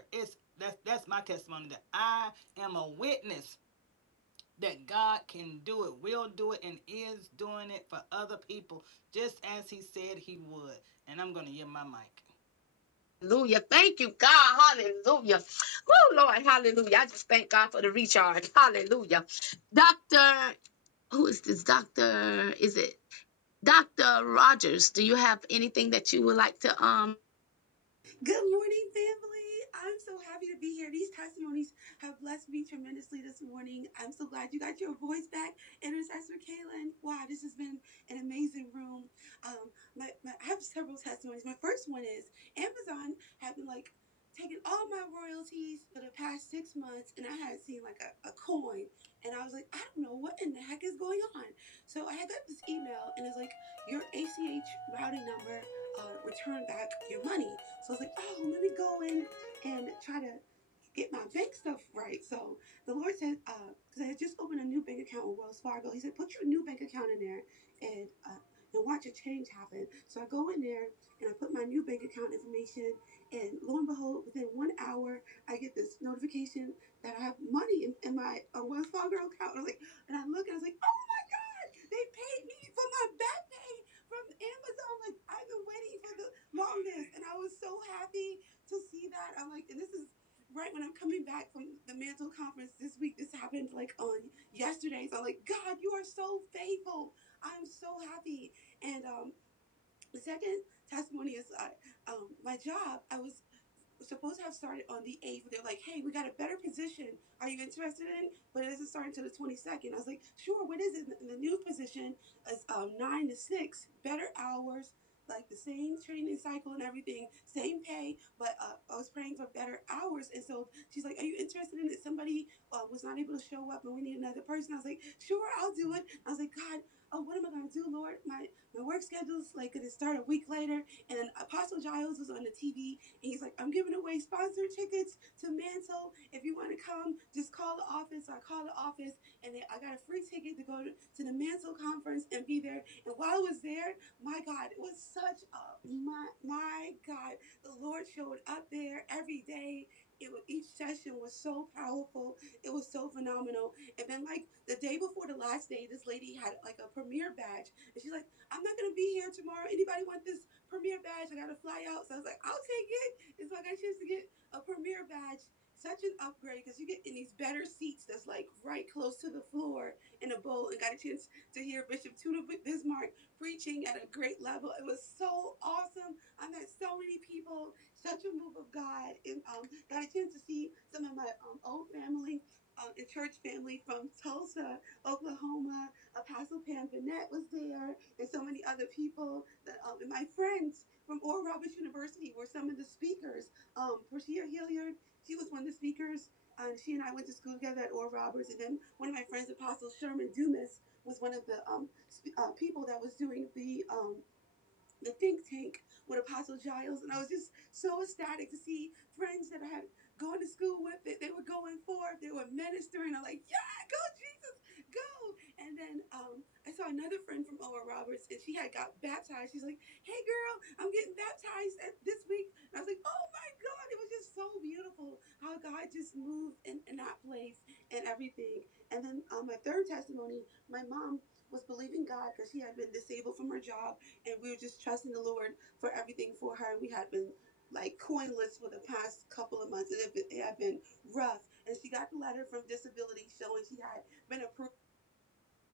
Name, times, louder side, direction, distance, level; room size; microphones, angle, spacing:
voice 1, 0.0-3.6 4.6-10.8 11.1-12.1, right 5 dB, 85° right, 0.6 m, -38 dB
voice 2, 13.2-20.5 21.1-23.2 23.6-27.2, left 10 dB, 85° left, 0.3 m, -25 dB
voice 3, 28.0-43.8 44.3-48.9 49.2-60.4 60.9-70.9 71.2-81.7 81.9-90.1 90.5-99.3 100.1-100.6 100.9-103.3 104.0-114.9 115.3-126.8 127.1-128.5 128.7-158.2 158.5-160.4 160.7-164.2 164.5-165.4 165.8-182.4 182.8-190.7 191.1-194.9 195.2-196.3 196.6-200.7 201.0-204.2 205.0-228.6 228.9-231.2 231.5-244.7, right 1 dB, 40° right, 0.8 m, -41 dB
sound 1, 52.6-60.0, right 2 dB, 15° left, 0.8 m, -47 dB
5.9 x 2.4 x 2.9 m
head